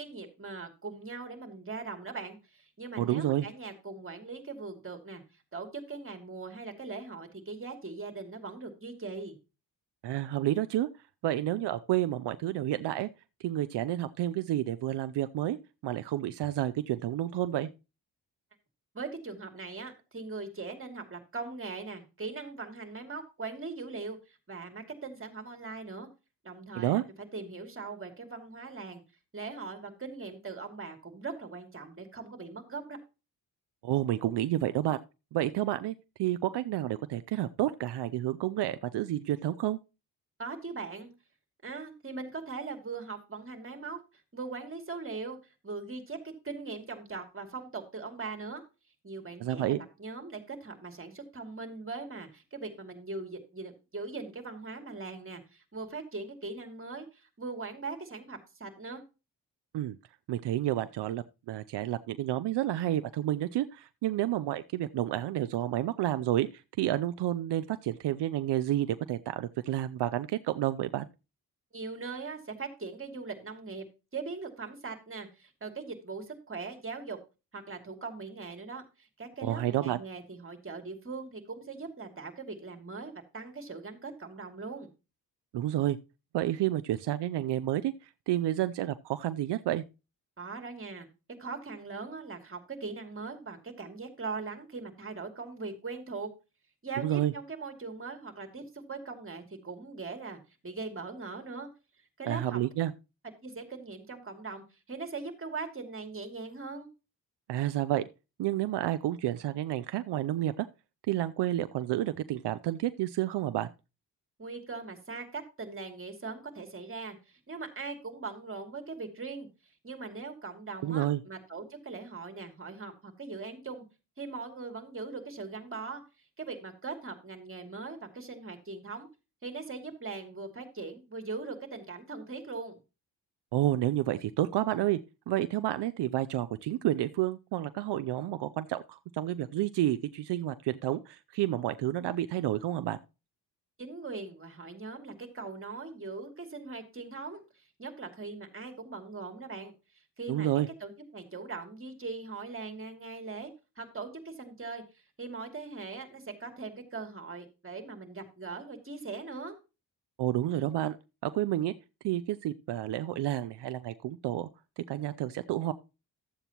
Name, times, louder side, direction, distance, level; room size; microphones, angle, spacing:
voice 1, 0.0-5.2 5.5-9.4 18.9-26.1 26.4-27.0 27.3-29.0 29.3-33.0 40.4-41.1 41.6-44.0 44.3-48.6 49.0-59.0 71.7-73.8 74.1-77.2 77.5-84.9 90.4-91.1 91.4-96.3 96.8-101.7 102.2-102.6 103.4-106.9 114.4-119.5 119.8-123.8 124.2-126.0 126.4-129.1 129.4-132.8 143.8-147.4 147.8-149.7 150.2-150.5 150.8-153.5 153.8-159.6, right 4 dB, 30° right, 2.6 m, -40 dB
voice 2, 3.0-3.5 10.0-10.9 11.2-13.1 13.4-15.6 15.8-17.7 26.7-27.0 33.8-35.0 35.3-39.8 49.4-49.8 59.7-60.0 60.3-71.1 79.4-80.0 85.5-86.0 86.3-89.8 97.0-97.3 102.3-102.9 107.5-108.0 108.4-110.7 111.1-113.7 120.8-121.2 133.5-135.0 135.3-143.0 150.3-150.7 160.2-161.0 161.2-161.7 162.0-164.5 164.8-165.7, right 13 dB, 85° right, 0.6 m, -30 dB
12.5 x 8.0 x 2.9 m
cardioid pair, 80°, 41 cm